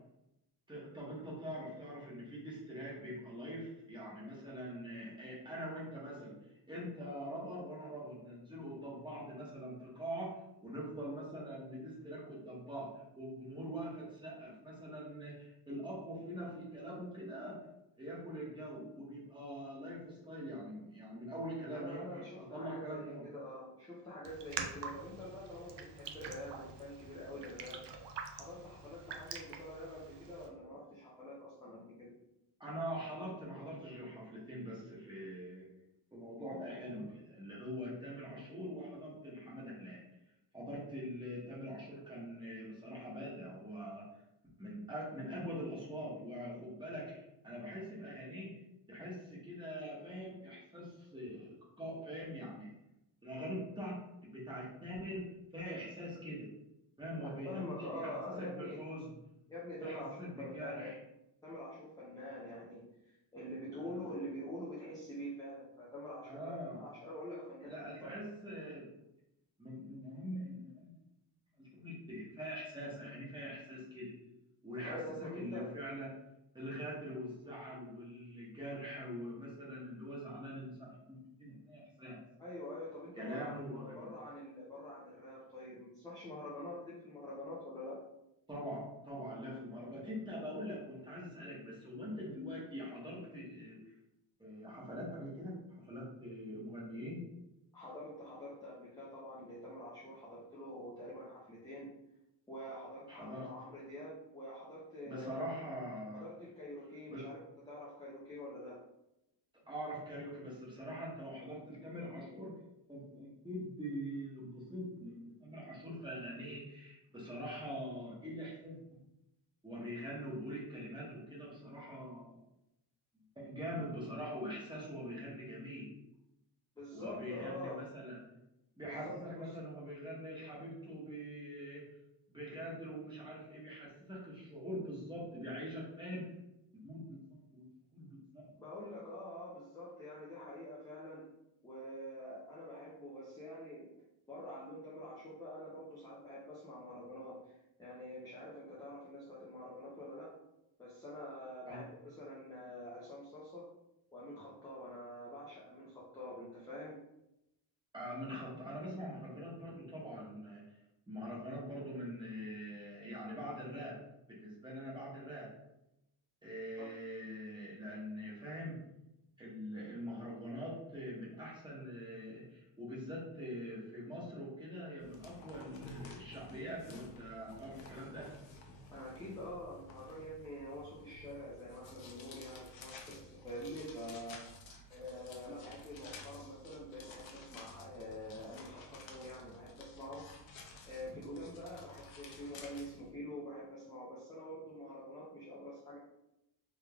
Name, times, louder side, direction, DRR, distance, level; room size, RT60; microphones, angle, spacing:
voice 1, 0.7-6.4 6.7-17.6 18.0-22.2 22.5-23.2 32.6-35.7 36.1-40.0 40.5-44.1 44.6-48.6 48.9-51.5 51.8-52.7 53.2-55.3 55.5-56.5 57.0-59.1 59.8-61.0 63.8-63.9 66.2-66.8 67.6-68.9 69.6-70.9 71.6-74.1 74.6-76.1 76.5-82.2 83.2-84.1 88.5-93.8 94.4-97.3 103.1-103.5 105.0-106.2 107.1-107.3 109.7-112.5 112.9-118.8 119.6-122.4 123.4-125.9 126.9-128.2 128.8-131.8 132.3-136.3 136.7-137.6 137.9-138.4 151.7-151.8 157.9-160.6 161.1-164.0 164.3-165.5 166.4-168.8 169.4-178.3 184.7-184.8, equal, 10° right, -6 dB, 1.1 m, -44 dB
voice 2, 21.7-27.8 28.3-32.2 57.2-58.8 59.5-60.9 61.4-68.1 74.8-75.7 82.4-88.0 97.7-101.9 102.5-105.4 106.1-107.4 107.7-108.8 126.8-127.8 128.8-129.5 138.5-141.3 141.6-143.9 144.3-150.3 150.8-153.7 154.1-157.0 178.9-184.4 184.9-190.3 190.8-196.0, left 1 dB, 10° left, -7 dB, 0.5 m, -46 dB
Raindrop, 24.2-30.5, right 6 dB, 65° right, 0.5 m, -46 dB
sound 1, 175.0-193.1, left 2 dB, 70° left, 0.7 m, -54 dB
3.4 x 3.4 x 2.3 m, 0.87 s
cardioid pair, 150°, 47 cm